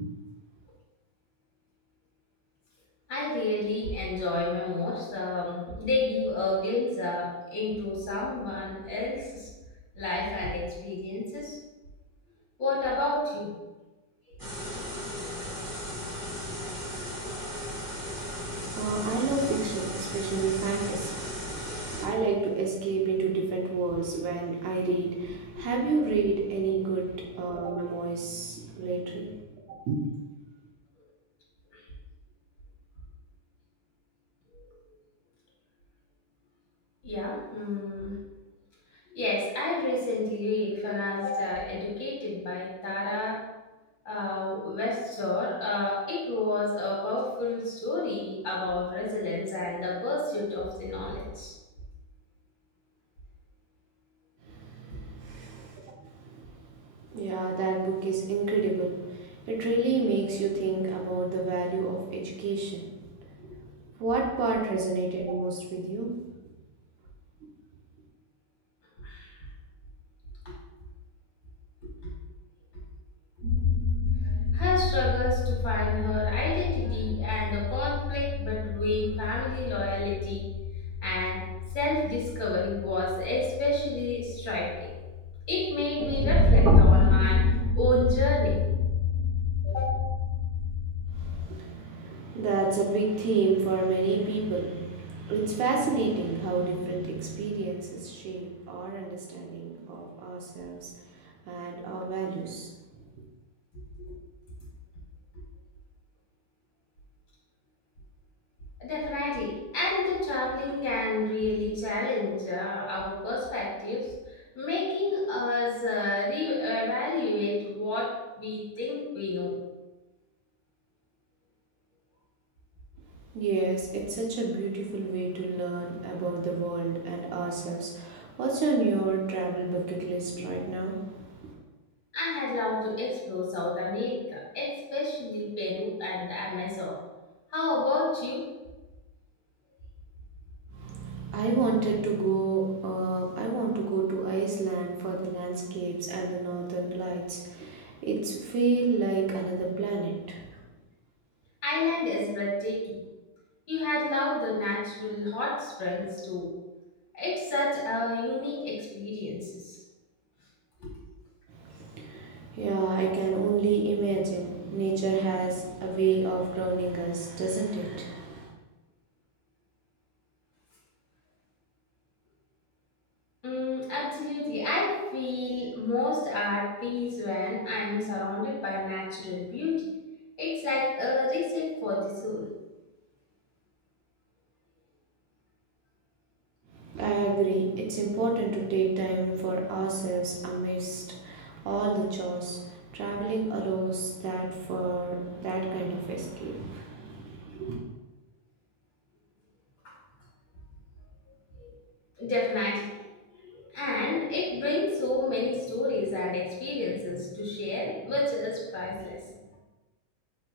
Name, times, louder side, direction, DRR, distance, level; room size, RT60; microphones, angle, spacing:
voice 1, 3.1-9.5 9.9-11.6 12.6-13.5 31.7-31.8 34.5-34.7 37.0-38.1 39.1-43.4 44.0-51.5 69.0-69.4 70.4-70.5 72.0-72.1 74.2-80.4 81.0-81.5 81.7-84.9 85.5-88.6 89.6-89.9 104.0-104.1 108.8-119.6 132.1-137.0 137.5-138.4 151.6-153.0 153.7-156.5 157.1-159.8 160.8-160.9 173.4-179.9 180.4-182.4 201.6-201.7 202.2-202.9 203.4-209.2, left 2 dB, 40° left, -6 dB, 2.8 m, -30 dB
sound 1, 14.4-22.0, equal, 10° right, 1.5 m, -36 dB
voice 2, 17.5-30.0 54.4-56.7 57.0-63.1 63.4-63.5 64.0-66.1 91.1-100.9 101.2-102.7 123.3-131.6 140.7-150.6 161.5-168.5 186.7-197.9, right 4 dB, 75° right, 0 dB, 2.2 m, -30 dB
sound 2, 73.4-91.4, left 3 dB, 40° right, 1.5 m, -27 dB
7.9 x 5.3 x 2.9 m, 1.1 s
omnidirectional pair, 3.7 m